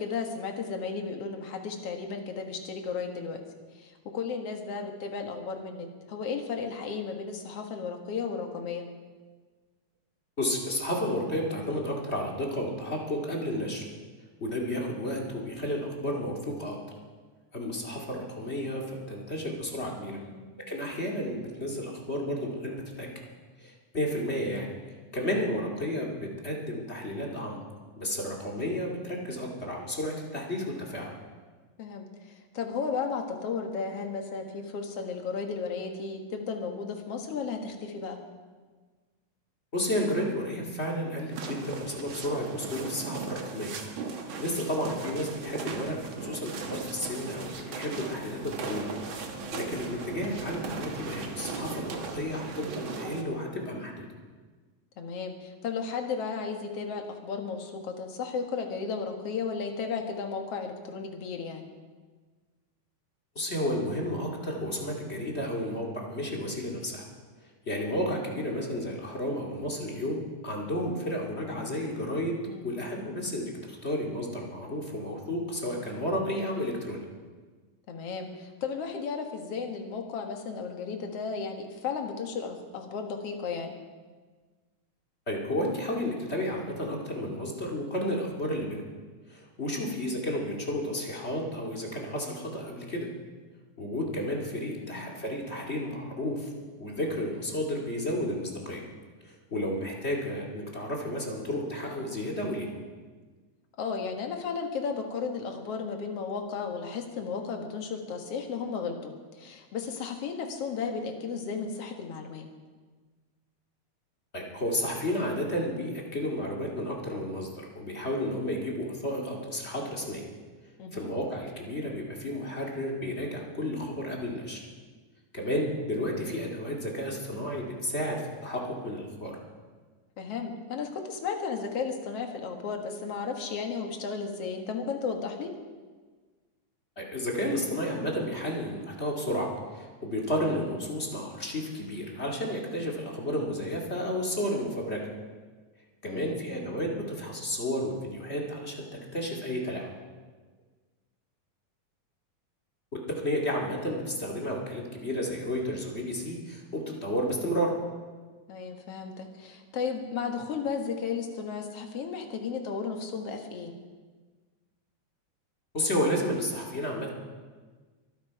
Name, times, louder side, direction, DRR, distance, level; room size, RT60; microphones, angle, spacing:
voice 1, 0.0-3.4 3.7-8.9 20.1-20.5 31.8-38.2 49.4-49.7 55.0-61.7 72.5-72.8 77.9-83.8 94.8-95.1 103.8-112.5 120.8-121.1 130.2-135.5 146.0-146.4 158.5-163.7, left 5 dB, 55° left, 3 dB, 2.3 m, -34 dB
voice 2, 10.4-13.8 14.4-16.8 17.5-20.2 20.7-23.1 23.6-27.6 28.0-31.1 39.7-43.8 44.4-48.9 49.5-54.1 63.4-67.1 67.7-77.0 85.3-88.8 89.3-93.1 93.8-96.5 96.8-98.8 99.2-102.7 114.3-117.5 117.8-120.3 120.9-124.6 125.3-129.4 137.0-145.0 146.0-149.9 153.2-157.7 165.7-167.1, equal, 25° left, -1 dB, 2.0 m, -32 dB
sound 1, 41.3-53.2, right 4 dB, 50° right, 1.8 m, -38 dB
23.5 x 10.5 x 4.7 m, 1.4 s
omnidirectional pair, 3.5 m